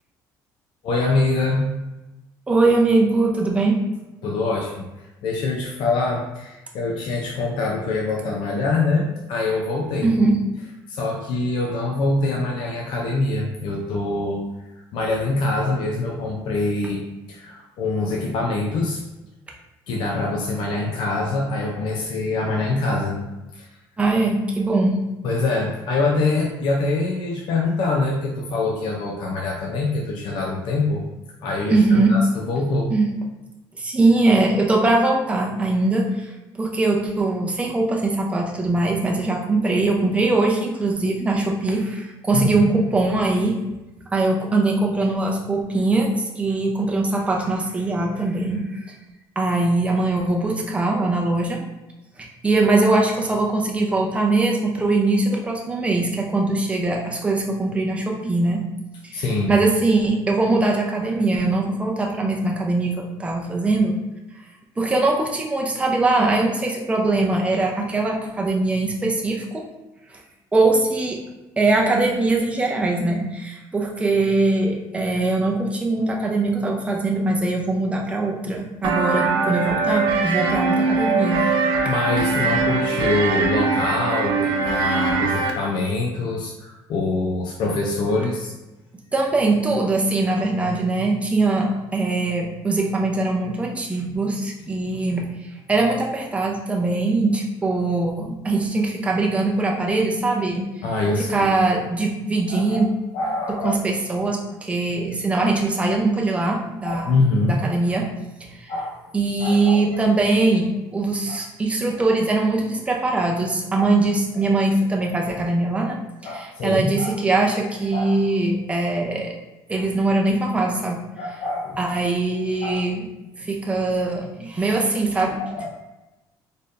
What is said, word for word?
Oi, amiga, Oi, amigo, tudo bem? tudo ótimo? Deixa eu te falar, eu tinha te contado que eu ia voltar a malhar, né? Aí eu voltei. Uhum. Só que eu não voltei a malhar em academia. Eu tô malhando em casa mesmo. Eu comprei uns equipamentos que dá pra você malhar em casa. Aí eu comecei a malhar em casa. Ah, é, que bom. Pois é. Aí eu até ia até ia te perguntar, né? Porque tu falou que ia voltar a malhar também, porque tu tinha dado um tempo. Aí eu ia te Uhum. perguntar se tu voltou. Sim, é, eu tô pra voltar ainda, porque eu tô sem roupa, sem sapato e tudo mais, mas eu já comprei. Eu comprei hoje, inclusive, na Shopee. Consegui um cupom aí. Aí eu andei comprando umas roupinhas e comprei um sapato na C e A também. Aí amanhã eu vou buscar lá na loja. E, mas eu acho que eu só vou conseguir voltar mesmo pro início do próximo mês, que é quando chega as coisas que eu comprei na Shopee, né? Sim. Mas assim, eu vou mudar de academia, eu não vou voltar para a mesma academia que eu estava fazendo, porque eu não curti muito, sabe lá? Aí eu não sei se o problema era aquela academia em específico ou se é academias em gerais, né? Porque é, eu não curti muito a academia que eu estava fazendo, mas aí eu vou mudar para outra. Agora, quando eu voltar, eu vou para outra academia. Mas tu não curtiu o local, ah, os equipamentos, os professores? Também, tudo assim, na verdade, né? Tinha, é, os equipamentos eram muito antigos e era muito apertado também. Tipo, a gente tinha que ficar brigando por aparelho, sabe? Ah, eu sei. Ficar dividindo com as pessoas, porque senão a gente não saía nunca de lá, da, da Uhum. academia. E também os instrutores eram muito despreparados. A mãe disse, minha mãe também fazia academia lá, né? Ela Sim. disse que acha que é, eles não eram nem formados, sabe? Aí fica meio assim, sabe?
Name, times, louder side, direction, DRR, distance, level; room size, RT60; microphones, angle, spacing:
voice 1, 0.8-1.7 4.2-10.1 10.9-14.4 14.7-19.0 19.9-23.2 23.5-23.7 25.2-31.0 31.4-32.9 42.3-42.7 59.1-59.5 81.8-88.5 100.8-101.5 102.5-102.9 103.1-103.8 106.8-107.6 108.7-109.0 109.4-110.0 111.3-111.4 113.8-113.9 114.3-114.4 116.2-117.2 117.9-118.1 121.2-121.8 122.6-122.8 125.1-125.7, left 3 dB, 65° left, -1 dB, 0.6 m, -24 dB
voice 2, 2.5-3.8 10.0-10.4 24.0-25.0 31.7-32.1 32.9-33.1 33.8-36.3 36.5-43.6 44.1-48.9 49.4-51.6 52.2-58.6 59.0-64.0 64.8-69.6 70.1-70.2 70.5-71.2 71.6-81.5 89.1-95.3 95.7-100.7 101.3-102.9 103.6-107.1 107.5-108.1 108.5-108.7 109.1-116.0 116.2-119.3 119.7-121.0 121.8-123.0 123.4-125.4, right 2 dB, 15° right, -1 dB, 0.7 m, -21 dB
sound 1, 78.8-85.5, right 4 dB, 80° right, 0.6 m, -21 dB
4.2 x 3.3 x 2.6 m, 1.0 s
cardioid pair, 135°, 9 cm